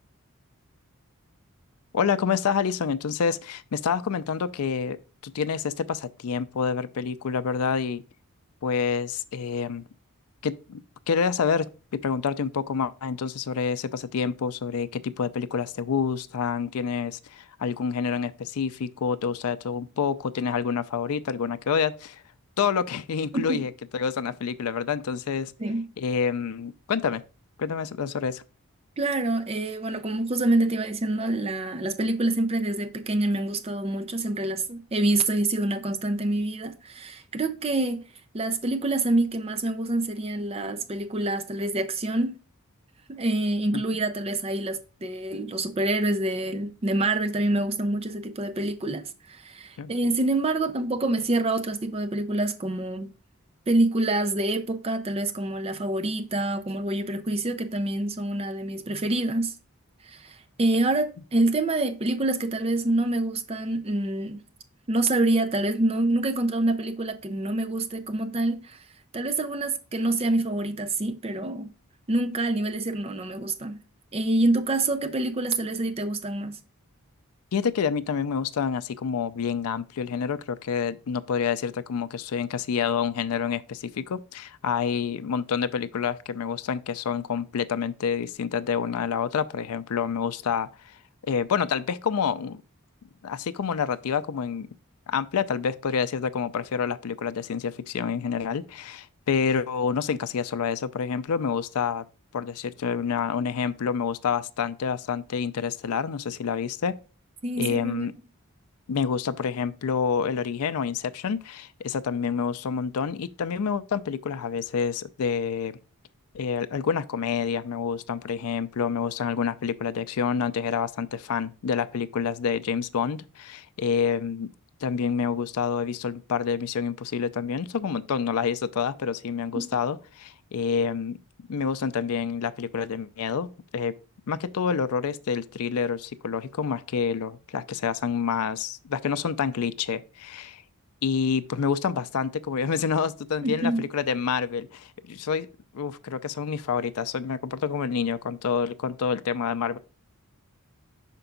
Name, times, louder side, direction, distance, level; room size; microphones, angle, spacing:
voice 1, 1.9-5.0 5.2-8.0 8.6-9.8 10.4-10.8 11.1-11.7 11.9-22.2 22.6-25.5 26.0-27.2 27.6-28.4 43.7-43.8 49.8-49.9 77.5-90.7 91.3-92.6 93.2-94.7 95.1-102.0 102.3-107.0 107.6-108.1 108.9-115.7 116.3-124.5 124.8-131.2 131.5-133.5 133.7-133.9 134.3-140.6 141.0-145.5 145.7-149.8, left 6 dB, 80° left, 0.4 m, -28 dB
voice 2, 25.6-25.9 29.0-38.1 38.3-42.4 43.1-53.1 53.7-59.5 60.0-64.4 64.9-68.8 69.1-71.7 72.1-73.8 74.1-76.6 107.4-108.1 129.5-129.6 143.4-143.9, right 2 dB, 25° right, 0.4 m, -26 dB
5.8 x 4.5 x 3.8 m
head